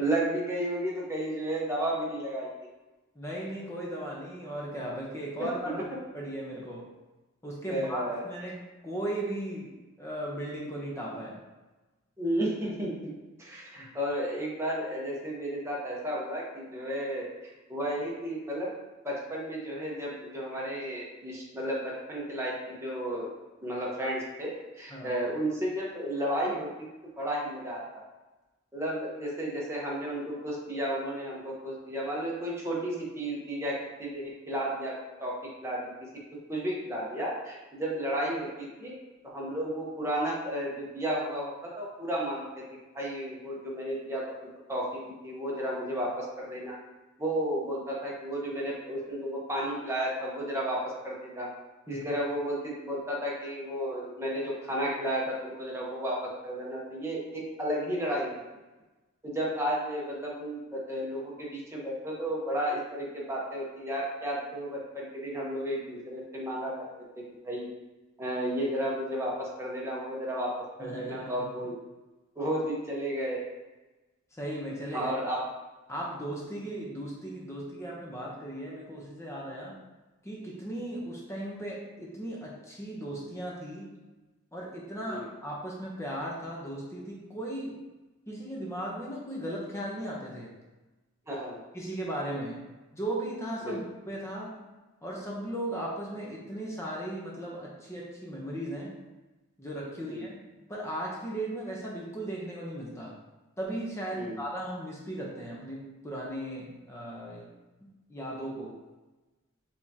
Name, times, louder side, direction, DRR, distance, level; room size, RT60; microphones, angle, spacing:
voice 1, 0.0-2.5 5.4-5.7 7.7-8.2 12.2-12.9 13.4-17.2 17.7-18.7 19.0-23.3 23.6-26.7 27.2-28.0 28.7-34.9 35.2-35.3 35.6-35.8 36.5-38.9 39.3-42.4 42.9-44.2 44.7-46.7 47.2-51.5 51.9-56.2 56.4-58.4 59.2-66.7 67.5-67.7 68.2-70.5 70.8-71.7 72.4-73.4 74.9-75.4 85.1-85.3 91.3-91.6 93.6-93.8 100.1-100.3 104.1-104.4, right 1 dB, 15° right, -4 dB, 0.9 m, -32 dB
voice 2, 3.2-5.8 6.1-6.9 7.4-8.6 8.8-9.7 10.0-11.4 13.8-13.9 24.9-25.1 51.9-52.1 70.8-71.7 74.4-75.1 75.9-79.8 80.2-83.9 84.5-87.8 88.3-90.5 91.7-92.6 92.9-94.6 95.0-98.9 99.6-100.4 100.7-103.2 103.6-107.5 108.1-108.8, right 1 dB, 15° left, -4 dB, 0.7 m, -37 dB
4.9 x 3.5 x 2.8 m, 1.1 s
head